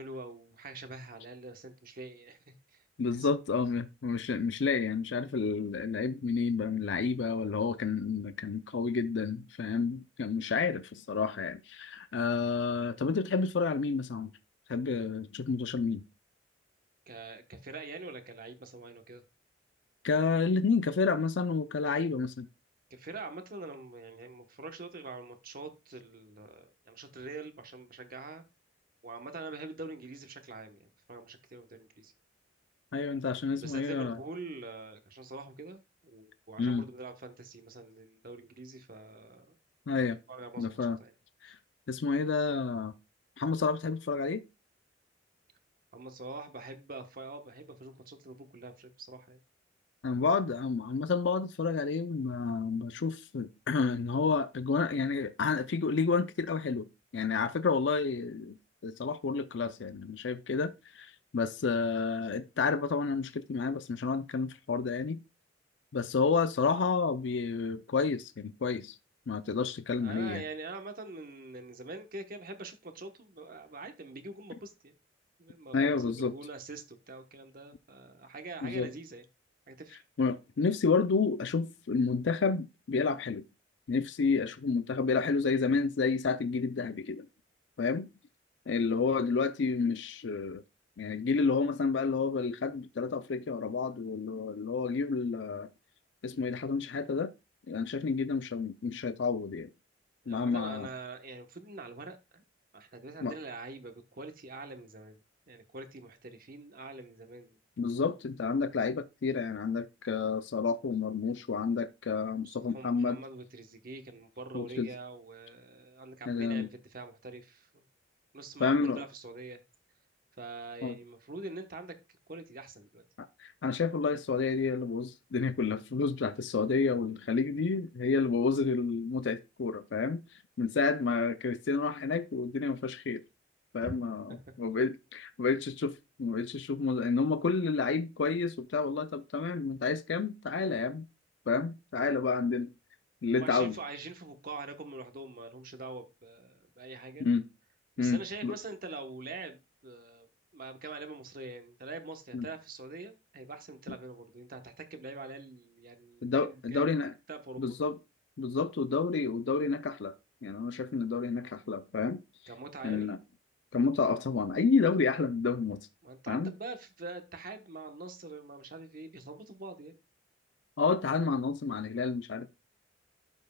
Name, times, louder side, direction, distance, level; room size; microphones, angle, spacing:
voice 1, 0.0-2.8 3.1-3.3 17.1-19.2 21.8-22.0 22.9-28.4 29.0-32.1 33.6-39.5 40.3-41.1 45.9-49.4 70.0-74.9 75.4-79.2 79.7-80.0 100.2-102.4 102.7-107.6 108.0-108.1 112.4-117.8 118.3-119.6 120.4-121.9 122.3-123.0 133.8-133.9 134.3-134.4 143.3-147.3 148.0-150.3 150.5-156.9 157.3-157.8 162.5-163.2 166.0-170.0, right 3 dB, 50° right, 1.1 m, -44 dB
voice 2, 3.0-14.3 14.7-16.0 20.0-22.5 32.9-34.2 36.6-36.9 39.9-40.2 40.6-41.0 41.4-41.6 41.9-42.9 43.4-44.4 50.0-58.6 58.8-65.2 65.9-68.9 69.3-70.4 75.7-76.3 78.6-78.9 80.2-83.4 83.9-87.3 87.8-88.1 88.7-90.6 91.0-95.7 96.2-97.3 97.7-99.7 100.3-100.9 103.2-103.4 107.8-113.2 114.5-114.9 116.3-116.7 118.6-119.0 120.8-120.9 123.2-130.2 130.6-133.2 133.7-141.1 141.5-142.7 143.2-143.8 147.2-147.4 148.0-148.5 152.3-152.5 156.2-157.1 157.6-158.0 158.4-160.1 160.4-162.2 162.8-163.2 163.7-165.9 166.3-166.5 170.8-172.5, left 4 dB, 65° left, 0.5 m, -30 dB
12.0 x 5.4 x 2.3 m
head